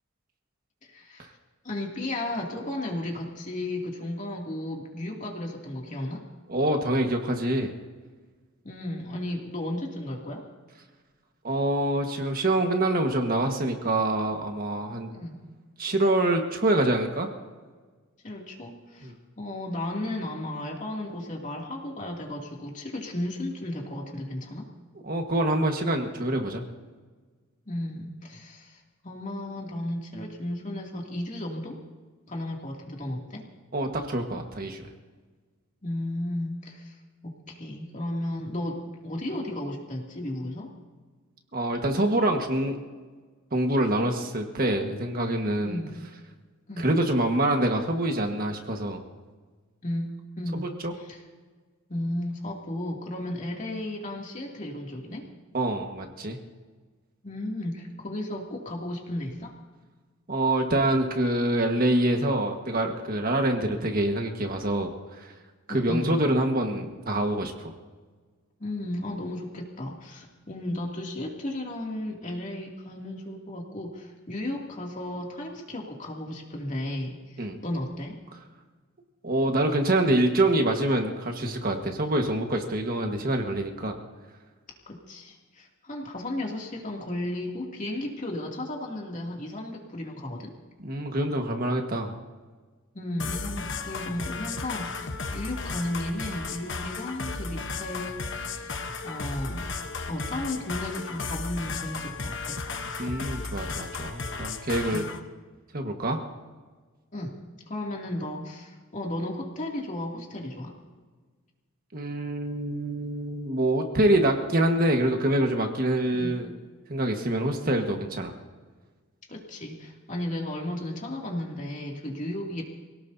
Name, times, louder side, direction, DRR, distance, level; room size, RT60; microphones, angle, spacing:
voice 1, 0.8-1.3 1.6-6.2 8.6-10.5 15.1-15.4 18.2-24.7 27.7-31.8 32.3-33.5 35.8-40.7 45.6-45.9 46.7-46.9 49.8-50.1 50.4-50.7 51.0-51.2 51.9-55.3 57.2-59.5 65.7-66.2 68.6-78.2 84.9-90.5 92.9-98.7 99.0-99.7 100.1-102.6 104.9-105.1 107.1-107.4 107.7-110.7 116.1-116.3 119.3-122.6, left 1 dB, 40° left, -1 dB, 2.7 m, -34 dB
voice 2, 6.5-7.7 11.4-15.1 15.8-17.3 19.0-19.1 25.0-26.6 33.7-34.9 41.5-42.7 43.5-45.8 46.8-49.0 50.5-50.9 55.5-56.4 60.3-64.9 65.2-65.3 65.7-67.5 77.4-77.6 79.2-84.0 90.8-92.1 103.0-105.1 105.7-106.2 111.9-116.5 116.9-118.3, right 1 dB, 45° right, 3 dB, 1.6 m, -25 dB
sound 1, 93.2-105.2, left 4 dB, 60° left, 1.1 m, -34 dB
26.0 x 17.5 x 2.8 m, 1.4 s
head